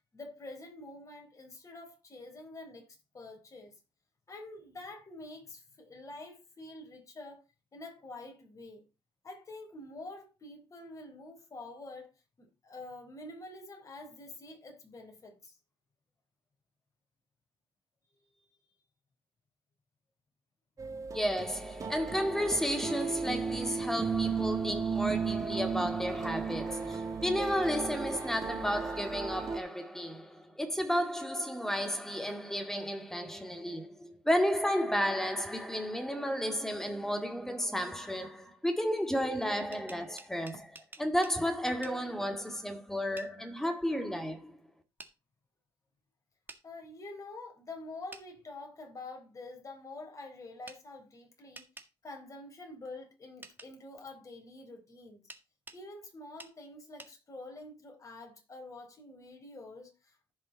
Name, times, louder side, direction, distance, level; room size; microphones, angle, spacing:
voice 1, 0.1-2.9 3.1-3.7 4.3-7.4 7.7-8.9 9.2-12.1 12.4-15.6 18.3-18.4 46.6-51.7 52.0-55.3 55.7-60.3, left 2 dB, 35° left, 4.1 m, -47 dB
sound 1, 20.8-29.6, right 5 dB, 35° right, 2.1 m, -35 dB
voice 2, 21.1-40.7 41.0-44.6, equal, 5° left, 2.2 m, -32 dB
sound 2, 39.5-41.4 41.8-42.0 43.2-43.3 45.0-45.1 46.5-46.6 48.1-48.3 50.7-50.8 51.5-51.9 53.4-53.7 55.3-55.8 56.4-56.5 57.0-57.1, right 3 dB, 20° right, 1.7 m, -49 dB
14.5 x 5.6 x 4.1 m
cardioid pair, 105°, 10 cm